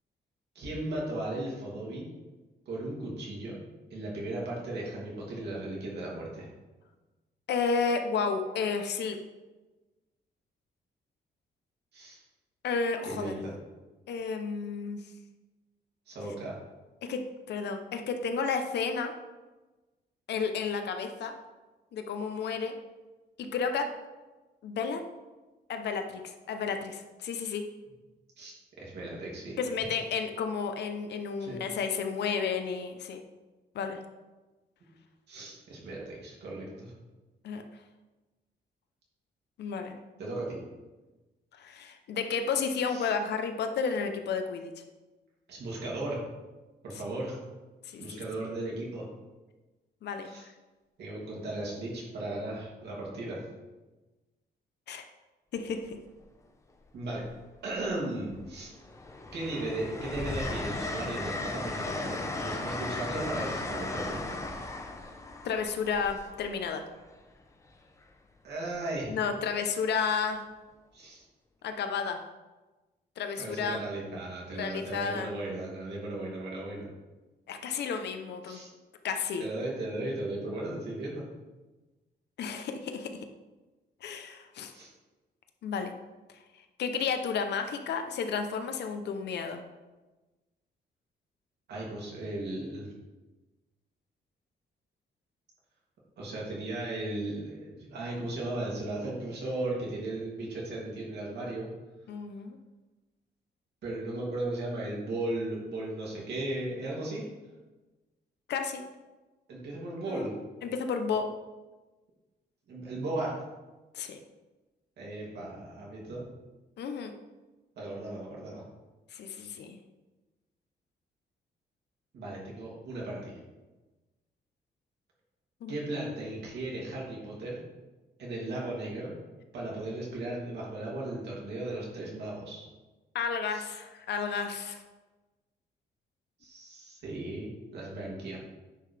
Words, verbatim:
¿Quién mató al elfo Dobby con un cuchillo en la primera parte de Harry Potter y las Reliquias de la Muerte? Eh, wow, eh, sí. Eh, ¿Quién lo joder. hizo? Em, Sokka. es que, perdón, es que tengo la escena en, en la cabeza de cómo muere y creo que es Bella, es Bellatrix, es Bellatrix. Sí, sí, sí. Es Bellatrix, Que sí. se meten en como en, en un Sí, esa y se mueven y sí. Vale. es Bellatrix, correcto. Eh, vale. Te toca a ti. ¿De qué posición juega Harry Potter en el equipo de Quidditch? Es buscador, por Sí, favor. sí, sí, sí. Buscador del equipo. Vale. Tengo que contar a Snitch para ganar la partida. Vale. ¿Qué debe, de- qué debe decir el usuario de Harry después de usarlo para desaparecer? Travesura terminada. ¡Ay! No, travesura acabada. Travesura Travesura. realizada. Te lo, te lo doy por realizada. buena, te lo doy por buena, bueno, bueno. Es casi lo mismo, pues, Te lo casi. doy, te lo doy, te lo doy por buena, te estoy diciendo. Vale. ¿Qué criatura mágica se transforma según tus miedos? Ay, pues el... O sea, tenía el... Ay, ¿cómo se llamaba? El se del profesor, que tiene el bicho este metido en el armario. Ujú. Pero no me acuerdo cómo se llama. El bol... Bol no sé qué. ¿Es algo así? Casi. Empieza por Empieza, bol. empieza por bo. El Bogart. Sí. Epa, ¿has visto? Ujú. Me acordaba, me acordaba. Sí, sí, sí. Vale, tengo una para ti. ¿Qué planta ingiere Harry Potter en el lago negro para poder respirar debajo del agua en el torneo de los tres magos? Algas, algas. Sí, las branquias.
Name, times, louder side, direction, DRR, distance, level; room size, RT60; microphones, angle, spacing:
voice 1, 0.5-2.1 2.7-3.6 3.9-6.5 11.9-12.2 13.0-13.5 16.1-16.6 28.4-29.6 31.4-31.6 34.9-35.0 35.3-36.9 40.2-40.6 42.9-43.1 45.5-46.2 46.8-47.4 48.0-49.1 50.2-50.5 51.0-53.4 56.9-57.2 57.6-58.7 59.3-64.2 68.4-69.1 70.9-71.2 73.4-76.9 78.4-78.7 79.4-81.2 84.7-84.9 91.7-92.9 96.2-101.7 103.8-107.2 109.5-110.3 112.7-113.3 115.0-116.2 117.8-118.6 119.4-119.5 122.1-123.4 125.7-127.6 128.2-129.1 129.5-132.7 133.5-133.7 136.4-138.4, right 2 dB, 70° right, -4 dB, 2.6 m, -36 dB
voice 2, 7.5-9.2 12.6-13.3 14.1-15.0 17.0-19.1 20.3-21.3 21.9-22.8 23.4-23.9 24.6-25.0 25.7-26.2 26.5-27.7 29.6-33.2 33.7-34.0 37.4-37.6 39.6-40.0 41.6-44.7 47.8-48.0 50.0-50.3 54.9-55.0 55.5-56.0 65.4-66.8 69.1-70.4 71.6-72.2 73.2-73.8 74.6-75.3 77.5-78.6 79.0-79.5 82.4-83.2 84.0-84.7 85.6-85.9 86.8-89.6 102.1-102.6 108.5-108.8 110.1-110.3 110.6-111.3 113.9-114.2 116.8-117.1 119.1-119.8 125.6-125.8 133.1-134.8, left 5 dB, 75° left, 7 dB, 0.7 m, -32 dB
Train, 55.6-55.9 57.2-57.9 58.3-67.1 68.7-68.9, left 2 dB, 15° left, 0.6 m, -36 dB
9.6 x 5.8 x 3.3 m, 1.2 s
wide cardioid pair, 175°, 18 cm